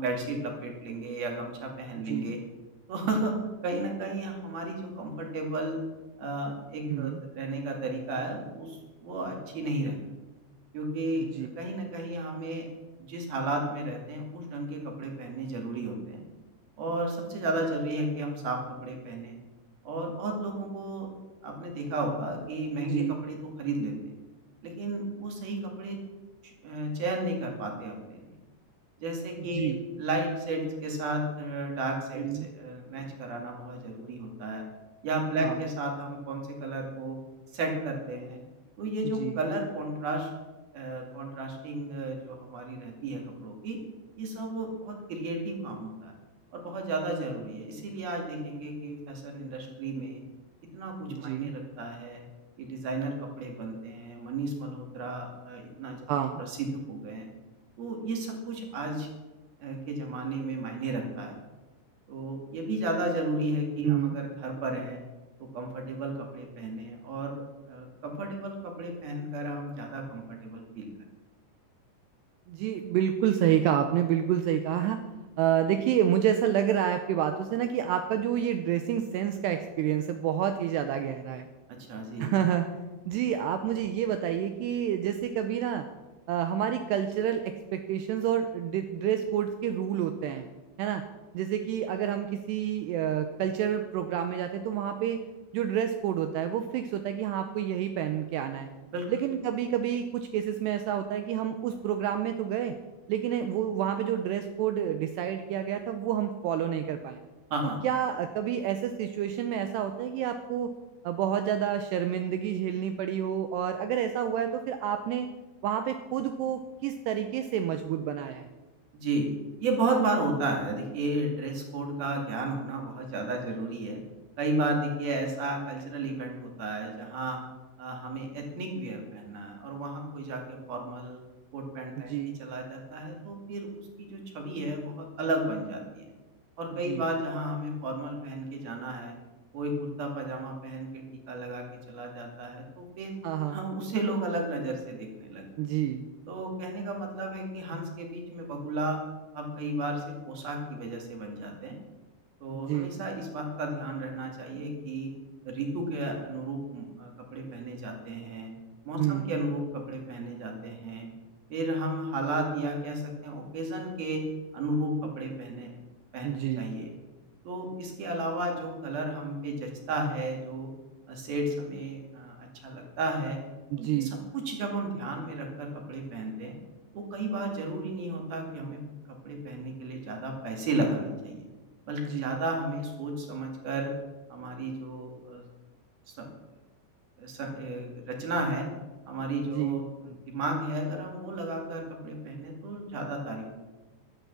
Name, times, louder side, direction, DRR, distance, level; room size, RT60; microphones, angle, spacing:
voice 1, 0.0-2.4 2.9-3.3 3.6-5.8 6.2-10.0 10.7-12.7 13.0-16.2 16.8-19.4 19.9-21.1 21.4-23.9 24.6-26.0 26.4-28.3 29.0-34.6 35.0-37.2 37.5-38.4 38.8-40.3 40.7-43.8 44.2-46.1 46.5-50.2 50.7-52.2 52.6-56.0 56.4-57.3 57.8-59.1 59.6-61.4 62.1-65.0 65.4-70.9 81.7-82.3 98.9-99.1 107.5-107.8 118.9-119.3 119.6-124.0 124.4-127.4 127.8-131.2 131.5-132.1 132.4-133.7 134.0-136.1 136.6-139.2 139.5-143.1 143.5-145.5 146.3-149.0 149.3-151.8 152.4-155.1 155.5-158.5 158.9-161.1 161.5-164.2 164.5-165.7 166.1-166.9 167.4-170.7 171.1-173.4 173.8-176.6 176.9-178.8 179.2-181.5 181.9-183.9 184.3-185.4 186.1-186.3 187.2-188.7 189.1-193.5, right 2 dB, 55° right, 2 dB, 3.9 m, -33 dB
voice 2, 6.9-7.2 11.2-11.5 22.9-23.1 29.5-29.8 32.2-32.5 35.4-35.6 39.2-39.4 51.1-51.5 56.1-56.4 63.8-64.2 72.5-75.0 75.4-81.5 82.2-82.7 83.1-85.9 86.3-90.5 90.8-91.0 91.3-95.2 95.5-98.7 99.1-102.8 103.1-107.2 107.6-110.7 111.0-115.3 115.6-118.5 132.0-132.4 136.9-137.0 143.2-143.6 145.6-146.0 152.5-153.0 159.0-159.3 166.2-166.7 173.7-174.2 181.9-182.4 189.5-189.8, right 10 dB, 85° right, 7 dB, 2.5 m, -29 dB
13.5 x 12.0 x 7.2 m, 1.2 s
omnidirectional pair, 5.7 m